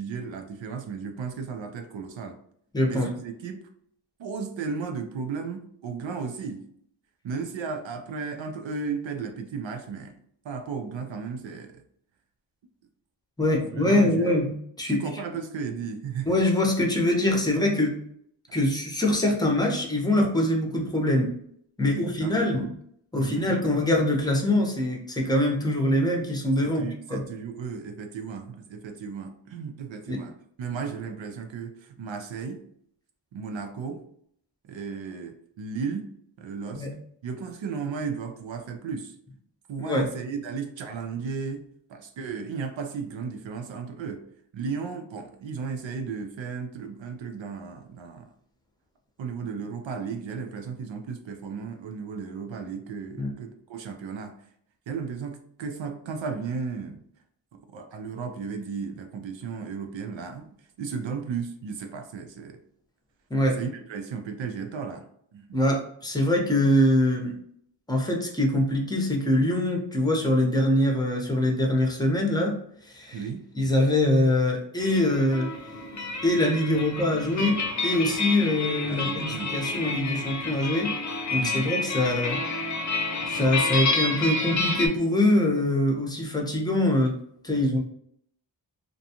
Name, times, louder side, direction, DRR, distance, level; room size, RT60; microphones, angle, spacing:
voice 1, 0.0-2.4 2.9-3.6 4.2-6.7 7.2-10.1 10.4-11.8 13.6-14.4 14.9-16.3 21.8-22.7 23.2-23.6 26.6-32.6 33.3-34.0 34.6-36.1 36.4-36.9 37.2-39.1 39.7-44.2 44.5-48.3 49.2-54.4 54.9-57.0 57.5-62.6 63.4-65.1 65.3-65.6 73.1-73.4 78.9-79.5 81.3-81.8 87.5-87.8, right 5 dB, 75° right, 6 dB, 0.5 m, -35 dB
voice 2, 2.7-3.1 13.4-15.1 16.3-18.0 18.5-21.3 21.8-22.7 23.1-27.2 30.1-30.2 36.7-36.9 39.8-40.1 53.2-53.3 63.3-63.6 65.5-67.3 67.9-72.5 72.8-73.2 73.5-75.5 76.2-77.6 77.8-80.9 81.3-82.4 83.3-87.1 87.4-87.8, left 1 dB, 10° left, 0 dB, 0.7 m, -24 dB
sound 1, 74.8-84.9, left 3 dB, 40° left, 0.5 m, -29 dB
2.5 x 2.2 x 2.8 m, 0.67 s
wide cardioid pair, 75°, 46 cm